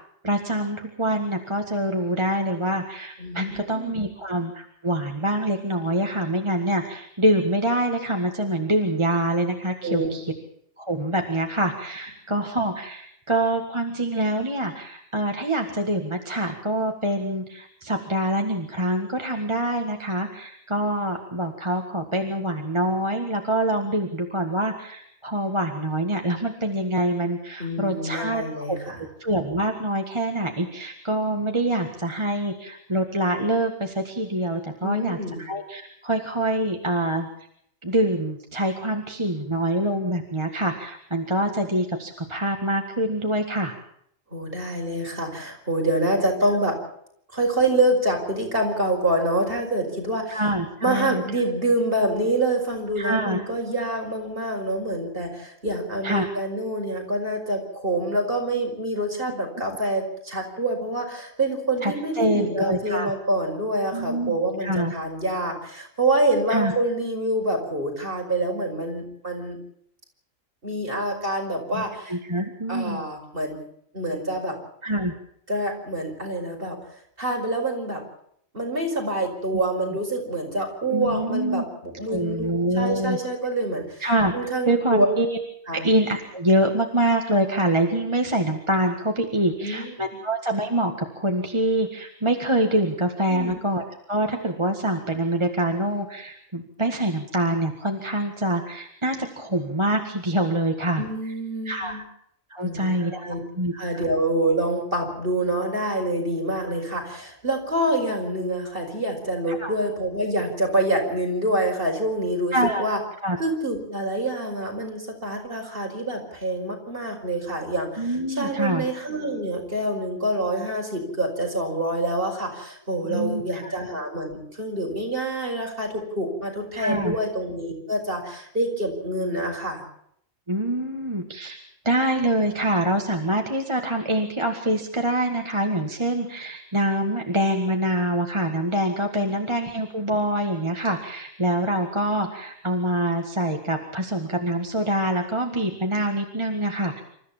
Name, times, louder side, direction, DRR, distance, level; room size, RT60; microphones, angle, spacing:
voice 1, 0.2-10.3 10.8-37.3 37.8-43.8 50.3-51.2 53.0-53.4 56.0-56.3 61.8-63.1 63.9-64.9 66.5-66.7 71.7-73.0 74.8-75.1 80.9-81.6 82.1-83.2 84.0-85.4 85.7-93.8 94.1-101.0 101.7-102.1 102.5-103.3 103.6-104.0 109.5-109.7 112.5-112.9 113.2-113.4 118.0-118.8 123.1-123.8 126.7-127.2 130.5-131.6 131.8-147.0, right 1 dB, 20° right, 3 dB, 1.9 m, -25 dB
voice 2, 3.2-3.9 9.8-10.3 27.6-29.0 34.8-35.4 44.3-46.8 47.3-50.4 50.8-69.6 70.6-72.2 72.7-73.6 73.9-74.6 75.5-78.0 78.5-84.0 84.3-85.1 85.7-85.9 89.6-89.9 93.3-93.5 101.0-102.0 102.6-103.4 103.7-113.0 113.4-129.8, right 1 dB, 40° right, 1 dB, 5.5 m, -26 dB
28.0 x 14.0 x 7.3 m, 0.69 s
omnidirectional pair, 1.4 m